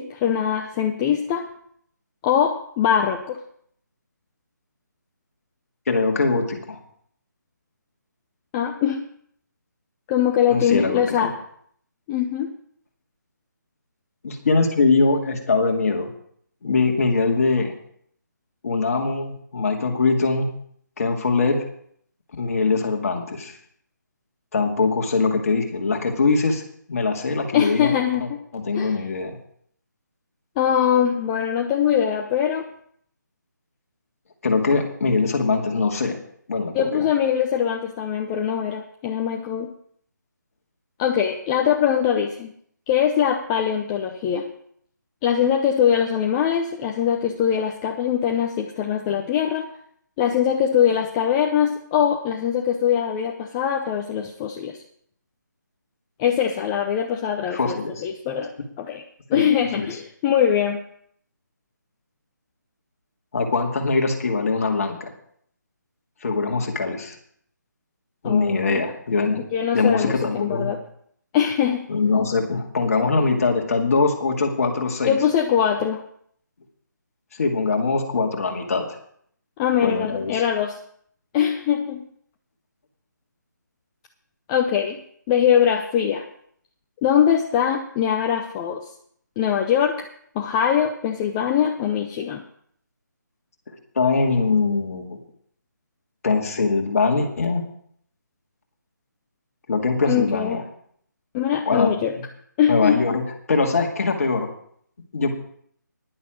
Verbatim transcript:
renacentista o barroco. Creo que gótico. Ah, como que la Sí, tiene, era lo gótico. sabe. Ujú. ¿Quién escribió Estado de Miedo? Mi- Miguel de Unamuno, Michael Crichton, Ken Follett, Miguel de Cervantes. Tampoco sé lo que te dije. Las que tú dices me las sé, las que yo digo no, no tengo ni idea. Ah, bueno, no tengo idea, pero Creo que Miguel de Cervantes, no sé. Bueno, yo puse a porque Miguel de Cervantes también, pero no era. Era Michael. Ok, la otra pregunta dice, ¿qué es la paleontología? La ciencia que estudia los animales, la ciencia que estudia las capas internas y externas de la Tierra, la ciencia que estudia las cavernas o la ciencia que estudia la vida pasada a través de los fósiles. Es esa, la vida pasada a través de los fósiles. fósiles, ¿verdad? Ok. Sí, fósiles. Muy bien. ¿A cuántas negras equivale una blanca? Figuras musicales. Ni Oh, idea. Yo de, yo no de sé de música música, en tampoco. verdad. No sé, pongamos la mitad. Está dos, ocho, cuatro, Yo seis. puse cuatro. Sí, pongamos cuatro, la mitad. Ah, mira, Bueno, era, era era dos. Ok, de geografía. ¿Dónde está Niagara Falls? ¿Nueva York, Ohio, Pensilvania o Michigan? Está en Pensilvania. Creo que en Pensilvania. Ok. Mira, Bueno, Nueva York. Nueva York. Pero ¿sabes qué es lo peor? Yo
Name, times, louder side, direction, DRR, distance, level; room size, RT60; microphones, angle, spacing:
voice 1, 0.0-1.5 2.2-3.4 8.5-9.0 10.1-11.3 12.1-12.5 27.5-28.4 28.7-29.0 30.6-32.7 36.7-39.7 41.0-42.5 42.9-44.5 45.2-49.7 50.2-54.8 56.2-58.5 58.8-59.0 59.3-60.8 68.2-68.8 69.5-70.8 71.3-71.8 75.0-76.0 79.6-80.7 81.3-82.0 84.5-85.0 85.3-86.2 87.0-88.8 89.4-90.0 90.4-92.4 100.1-100.6 101.3-102.1 102.6-103.0, left 9 dB, 15° left, 3 dB, 0.6 m, -22 dB
voice 2, 5.9-6.8 10.5-11.3 14.2-16.1 16.6-17.7 18.6-20.5 21.0-21.6 22.4-23.5 24.5-26.6 26.9-27.9 28.2-29.4 34.4-36.2 36.5-37.1 57.5-57.9 59.3-59.5 59.7-59.9 63.3-65.1 66.2-67.2 68.2-69.4 69.7-70.7 71.9-75.2 77.3-78.8 79.8-80.4 93.7-95.2 96.2-97.6 99.7-100.6 101.6-101.9 102.7-103.2 103.5-104.5 105.1-105.3, left 4 dB, 50° left, 3 dB, 2.1 m, -22 dB
10.5 x 9.5 x 6.3 m, 0.64 s
figure-of-eight pair, 155°, 10 cm